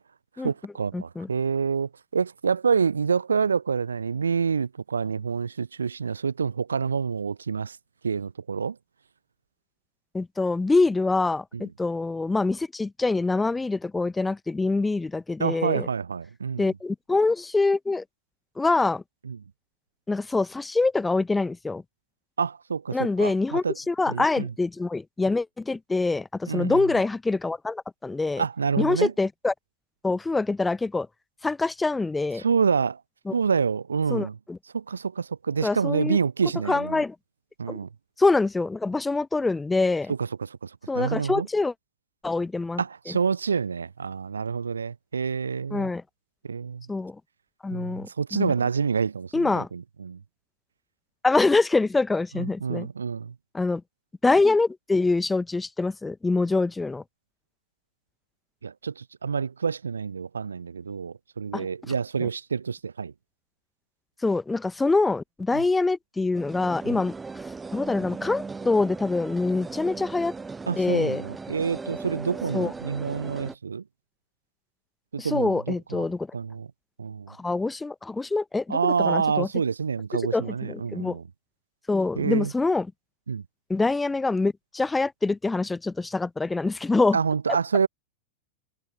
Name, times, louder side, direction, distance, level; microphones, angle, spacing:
voice 1, 0.4-7.8 8.0-8.8 11.5-11.6 15.4-16.7 19.2-19.4 22.4-23.8 24.1-24.5 26.5-26.8 28.4-29.1 32.4-33.0 33.3-34.3 34.7-37.0 37.6-37.9 40.1-41.5 42.8-45.9 46.4-46.9 47.7-50.2 52.4-53.3 58.6-63.1 65.5-65.6 66.9-67.0 70.7-73.8 75.1-76.1 76.3-76.7 77.0-77.4 78.7-81.2 82.2-82.5 83.3-83.4 87.1-87.9, right 6 dB, 75° right, 0.5 m, -27 dB
voice 2, 0.9-1.3 10.1-15.9 16.6-18.0 18.6-19.0 20.1-21.8 22.9-28.4 28.8-29.5 30.0-31.1 31.4-32.4 33.3-33.4 34.1-34.6 35.6-36.2 36.7-37.1 37.7-37.8 38.2-40.1 40.9-41.7 42.2-43.2 45.7-46.0 46.9-47.2 47.6-48.5 49.3-49.7 51.2-52.9 53.5-53.8 54.2-57.0 61.5-61.7 62.2-62.3 64.2-67.1 67.7-70.3 70.8-71.2 72.5-72.7 75.2-76.3 77.3-79.5 80.3-81.2 81.9-82.9 83.7-87.2, left 3 dB, 10° left, 1.2 m, -25 dB
sound 1, 66.3-73.5, right 4 dB, 15° right, 0.7 m, -38 dB
figure-of-eight pair, 90°, 0 cm